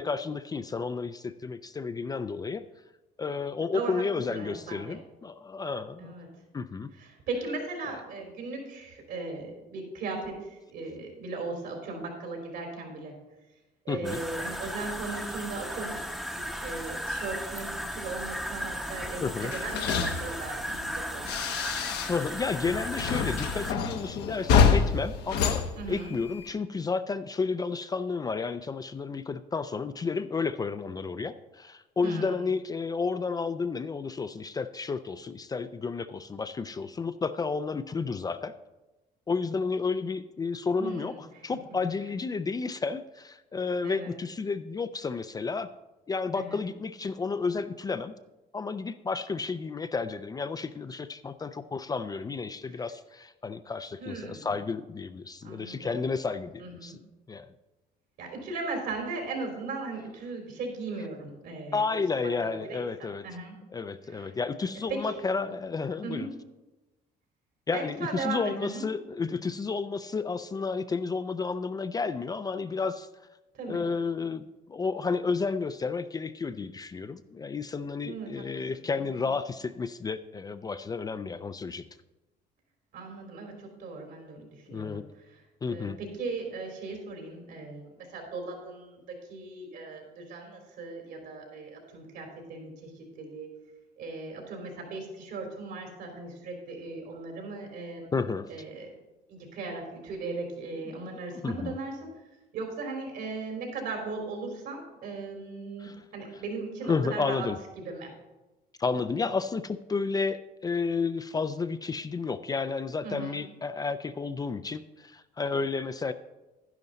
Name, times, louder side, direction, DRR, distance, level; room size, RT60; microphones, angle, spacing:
voice 1, 0.0-2.6 3.2-6.1 6.5-6.9 7.9-8.0 13.9-14.2 19.2-19.5 22.1-38.5 39.3-45.7 46.1-48.1 48.5-57.0 57.3-57.5 61.7-63.2 63.7-66.3 67.7-73.1 73.7-81.8 84.7-85.1 85.6-86.0 98.1-98.5 100.9-101.8 105.8-106.0 106.8-107.6 108.8-116.1, left 4 dB, 20° left, 11 dB, 0.4 m, -31 dB
voice 2, 3.7-5.0 6.0-6.3 6.9-13.1 13.8-16.0 16.3-20.6 20.9-21.5 25.8-26.2 32.0-32.5 40.7-41.6 43.8-44.1 46.3-46.7 52.7-52.8 54.0-54.5 55.4-56.0 56.6-57.0 58.2-62.0 62.4-63.5 64.1-64.3 64.9-65.3 66.0-66.3 67.7-68.8 73.5-73.8 78.0-78.3 79.0-79.3 82.9-85.4 85.7-93.5 94.0-98.1 98.5-98.9 99.3-102.1 102.5-107.5 107.9-108.1 113.0-113.4, right 3 dB, 75° right, 1 dB, 3.6 m, -38 dB
sound 1, 14.0-23.7, equal, ahead, 0.8 m, -36 dB
sound 2, 19.4-22.4 22.6-26.5, left 6 dB, 80° left, 1.0 m, -27 dB
11.0 x 10.5 x 4.0 m, 1.1 s
cardioid pair, 110°, 17 cm